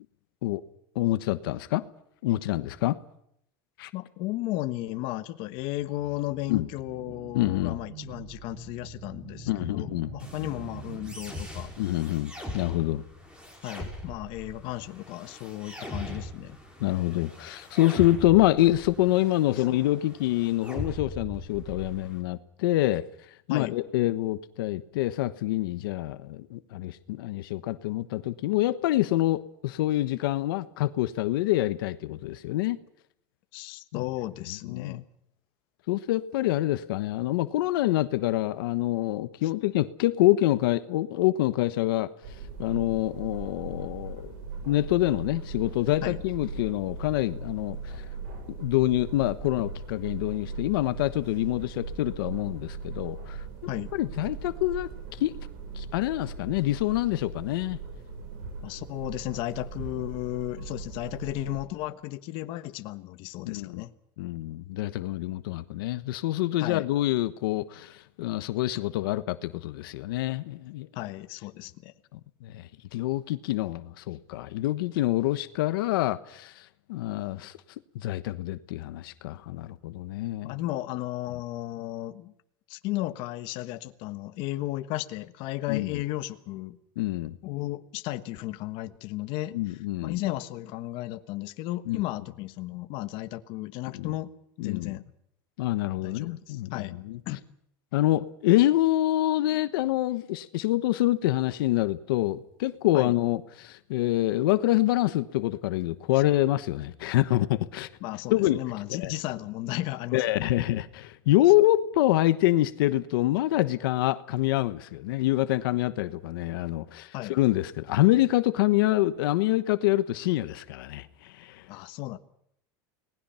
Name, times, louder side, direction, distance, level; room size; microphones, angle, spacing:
voice 1, 0.9-1.8 2.2-3.0 3.8-3.9 6.5-6.7 7.3-7.8 9.5-10.1 11.8-13.0 16.8-23.1 23.5-32.8 33.9-34.0 34.6-35.0 35.9-42.1 42.6-44.3 44.7-48.0 48.5-53.4 53.9-54.9 55.2-55.4 55.8-57.8 63.4-63.8 64.2-70.9 72.1-77.5 77.9-80.5 85.7-86.0 87.0-87.3 89.5-90.2 91.9-92.0 93.9-94.1 94.6-95.0 95.6-97.2 97.9-107.9 108.3-108.6 108.9-109.1 110.1-121.7, left 16 dB, 85° left, 1.2 m, -26 dB
voice 2, 3.9-11.7 13.6-16.6 19.5-19.6 23.5-23.7 33.5-35.0 46.0-46.2 53.7-53.9 58.6-63.9 66.6-66.8 70.9-71.9 80.4-82.3 82.7-86.8 87.4-94.3 94.6-95.0 96.0-96.9 97.2-97.4 102.9-103.1 108.0-110.5 117.1-117.4 121.7-122.2, left 16 dB, 50° left, 1.3 m, -34 dB
sound 1, 5.6-11.9, right 4 dB, 35° right, 6.2 m, -45 dB
sound 2, 10.2-22.2, left 1 dB, 10° right, 5.3 m, -41 dB
sound 3, 42.2-61.6, right 4 dB, 60° right, 7.7 m, -39 dB
30.0 x 19.5 x 5.7 m
supercardioid pair, 160°, 12 cm